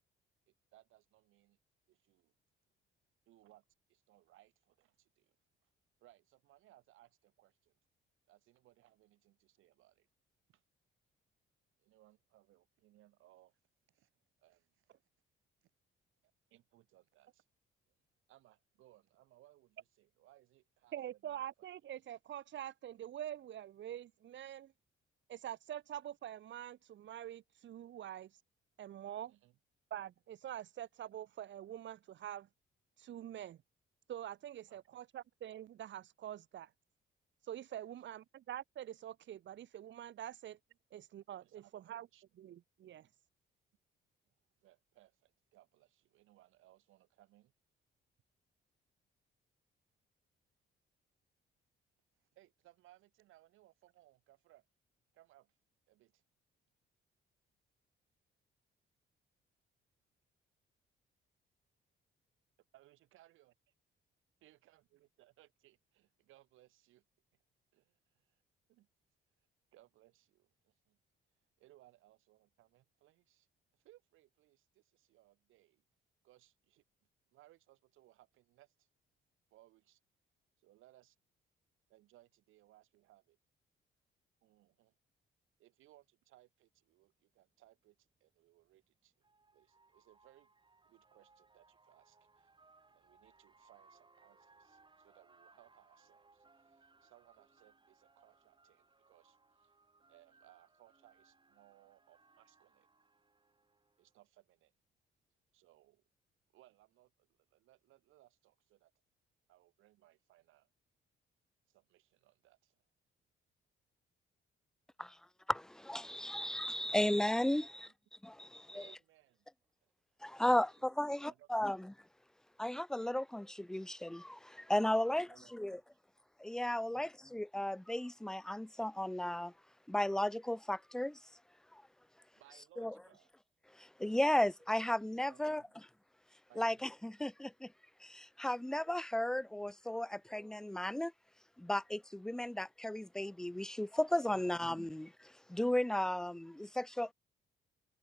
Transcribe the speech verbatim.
It, that does not mean they should do what is not right for them to do. Right. So Mami has asked a question. Does anybody have anything to say about it? Anyone have an opinion or um, input on that? Amma, go on. Amma, what would you say? Why is it hard Okay, for a so man I to think it's a cultural thing. The way we are raised, men, it's acceptable for a man to marry two wives and more, mm-hmm. but it's not acceptable for a woman to have two men. So I think it's a cultural thing that has caused that. So if a woman, a man that said it's okay, but if a woman that said it's not, it's, it's from how we raised. Yes. Perfect. God bless you. Anyone else want to come in? Hey, stop my meeting now. Anyone from home? Kafra, come up a bit. We should carry on. You can finish that. Okay. God bless you. God bless you. Anyone else want to come in, please? Feel free, please. This is your day. Because marriage hospital will happen next four weeks. So let us enjoy today whilst we have it. Mm-hmm. If you want to type it, we will, you can type it and we will read it. Please. It's a very good question that you've asked. And we need to find some answers so that we will help ourselves. Someone has said it's a cultural thing because um, our culture is more of masculine. It's not feminine. So, well, I'm not, let, let, let us talk so that I will bring my final submission on that. Amen. Amen. Uh, Papa, I have um, I have a little contribution, and I would like to, yeah, I would like to uh, base my answer on uh, biological factors. So, Biological. yes, I have never like have never heard or saw a pregnant man, but it's women that carries baby. We should focus on um doing um sexual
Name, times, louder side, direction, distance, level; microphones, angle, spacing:
voice 1, 0.5-1.6 1.9-2.3 3.3-3.6 3.9-5.4 6.0-7.8 8.3-10.1 10.5-10.6 11.8-13.6 13.9-14.1 14.4-14.9 16.2-17.5 18.3-21.4 29.3-29.6 34.7-35.1 37.7-38.0 41.4-42.2 44.3-44.4 44.6-47.5 52.1-54.7 55.1-55.5 55.9-56.2 62.7-63.5 64.4-67.0 67.7-68.0 68.7-68.9 69.7-71.0 71.6-73.5 73.7-75.8 76.2-76.8 77.3-78.9 79.5-80.0 80.6-81.2 81.9-83.4 84.4-84.9 85.6-89.1 89.5-90.5 90.8-92.5 92.9-99.7 100.1-102.9 104.0-104.7 105.5-106.0 106.5-108.9 109.5-110.7 111.7-112.8 117.8-117.9 118.7-119.5 119.8-119.9 120.6-120.7 121.0-121.6 124.9-126.0 126.8-127.1 132.4-133.3 135.1-135.7 136.5-136.9 144.2-144.5, right 15 dB, 90° right, 8.0 m, -66 dB
voice 2, 20.9-24.7 25.3-28.3 28.8-29.3 29.9-32.5 33.0-33.6 34.1-36.7 37.5-40.6 40.9-42.1 42.4-43.1, right 11 dB, 70° right, 1.5 m, -45 dB
sound 1, 87.0-87.1 88.6-104.2, right 3 dB, 25° right, 4.9 m, -68 dB
voice 3, 115.5-117.9 118.2-118.9 120.2-121.8 122.6-125.3 125.5-125.8 126.4-129.5 129.9-131.2 131.7-131.8 132.8-132.9 133.8-135.6 136.6-137.7 138.0-141.1 141.6-147.1, left 1 dB, 5° left, 0.4 m, -35 dB
cardioid pair, 90°, 20 cm